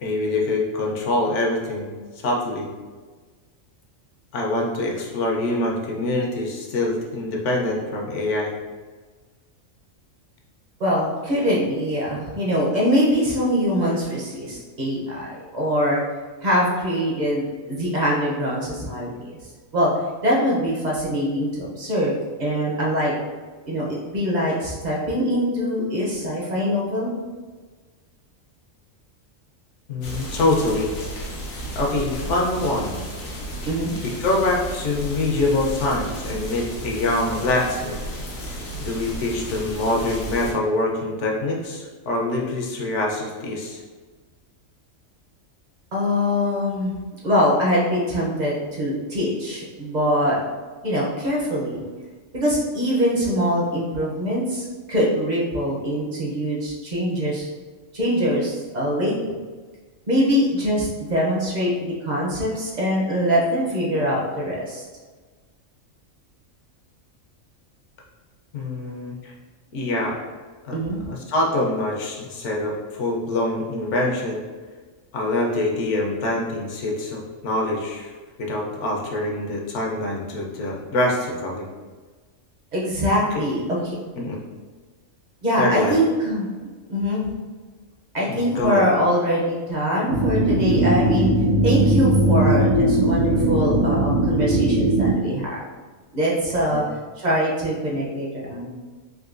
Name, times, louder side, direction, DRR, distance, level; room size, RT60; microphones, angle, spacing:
voice 1, 0.0-2.7 4.3-8.5 29.9-31.0 31.7-33.0 34.0-38.0 38.4-43.8 68.5-69.3 69.7-70.2 70.6-70.8 71.1-74.4 75.1-78.1 78.4-81.7 83.3-83.4 84.2-84.4 85.6-86.0 88.3-88.8 96.7-96.8, left 2 dB, 70° left, -1 dB, 0.9 m, -25 dB
voice 2, 10.8-16.0 16.4-19.3 19.7-19.9 20.2-23.1 23.7-27.1 33.7-33.9 45.9-47.0 47.2-50.4 50.8-51.8 52.3-57.5 57.9-59.3 60.1-64.8 70.7-71.1 82.7-84.0 85.4-86.5 86.9-87.3 88.1-91.3 91.6-95.6 96.1-96.8 97.2-98.7, equal, 45° right, -4 dB, 0.6 m, -23 dB
sound 1, 30.0-40.5, right 1 dB, 90° left, 1.1 m, -33 dB
sound 2, 90.1-95.1, right 1 dB, 85° right, 1.1 m, -19 dB
3.7 x 2.6 x 2.4 m, 1.4 s
omnidirectional pair, 1.4 m